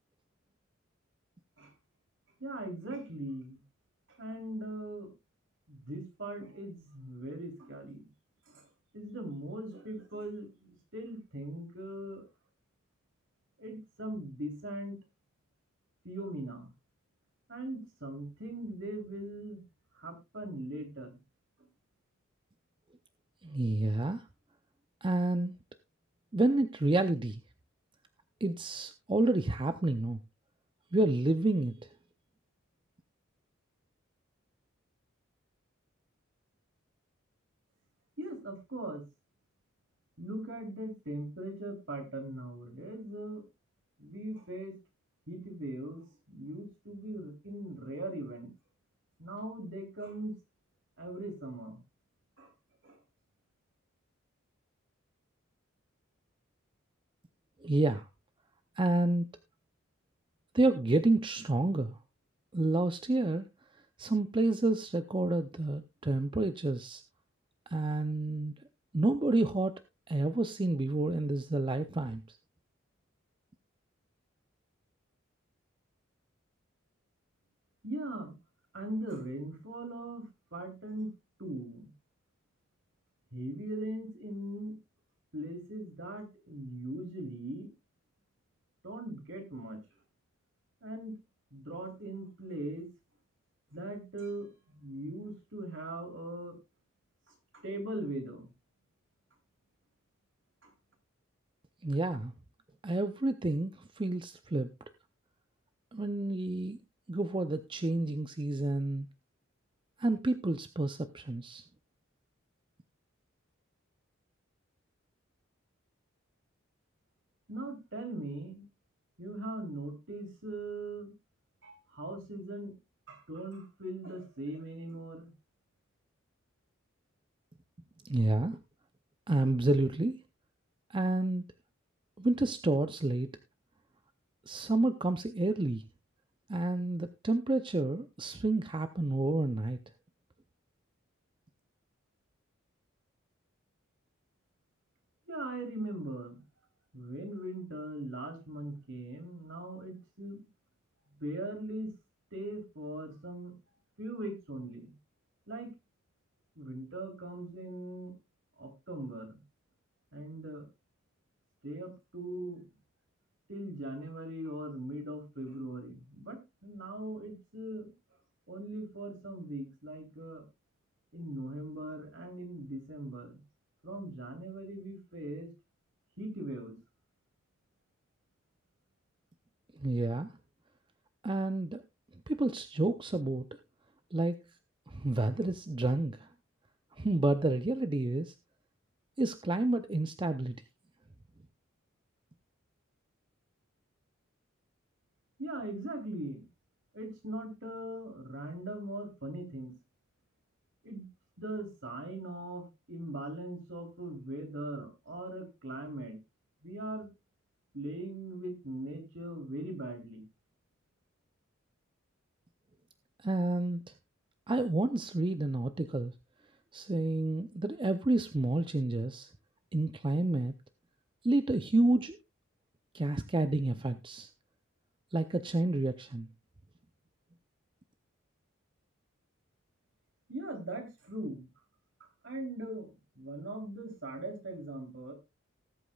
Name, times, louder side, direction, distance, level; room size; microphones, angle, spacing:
voice 1, 2.4-3.6 4.2-5.1 5.7-8.0 8.5-8.7 8.9-12.2 13.6-15.0 16.0-16.7 17.5-19.6 20.0-21.2 38.2-39.0 40.2-43.4 44.0-44.8 45.3-48.5 49.2-50.3 51.0-51.8 52.4-52.5 52.8-53.0 77.8-78.3 78.7-81.1 81.4-81.9 83.3-84.7 85.3-87.7 88.8-89.8 90.8-91.1 91.5-92.9 93.7-96.6 97.5-98.5 100.6-100.7 117.5-118.6 119.2-121.1 121.6-122.7 123.1-125.3 145.3-146.4 146.9-150.5 151.2-151.9 152.3-153.5 154.0-154.9 155.5-155.7 156.5-158.1 158.6-159.4 160.1-160.7 161.6-162.6 163.5-167.9 168.5-170.4 171.1-173.4 173.8-175.5 176.2-176.8 195.4-196.4 196.9-199.7 200.8-201.1 201.4-206.2 206.6-207.1 207.7-210.2 230.3-231.5 232.2-232.9 233.1-235.1, right 1 dB, 60° right, 3.3 m, -40 dB
voice 2, 23.4-24.3 25.0-25.5 26.3-27.4 28.4-30.2 30.9-31.9 57.6-58.1 58.8-59.3 60.5-62.0 62.5-63.5 64.0-67.0 67.7-68.5 68.9-69.7 70.1-72.4 101.8-102.3 102.8-104.7 105.9-106.8 107.1-109.1 110.0-111.7 128.0-128.6 129.3-130.2 130.9-131.5 132.2-133.3 134.5-135.8 136.5-139.8 179.8-180.3 181.2-181.8 182.3-183.5 184.1-184.4 184.9-186.3 187.0-188.3 189.2-190.5 213.2-213.9 214.5-216.1 216.7-219.3 219.7-220.5 221.2-222.2 222.9-224.3 225.1-226.3, right 2 dB, 25° right, 0.5 m, -29 dB
19.5 x 8.2 x 2.3 m
head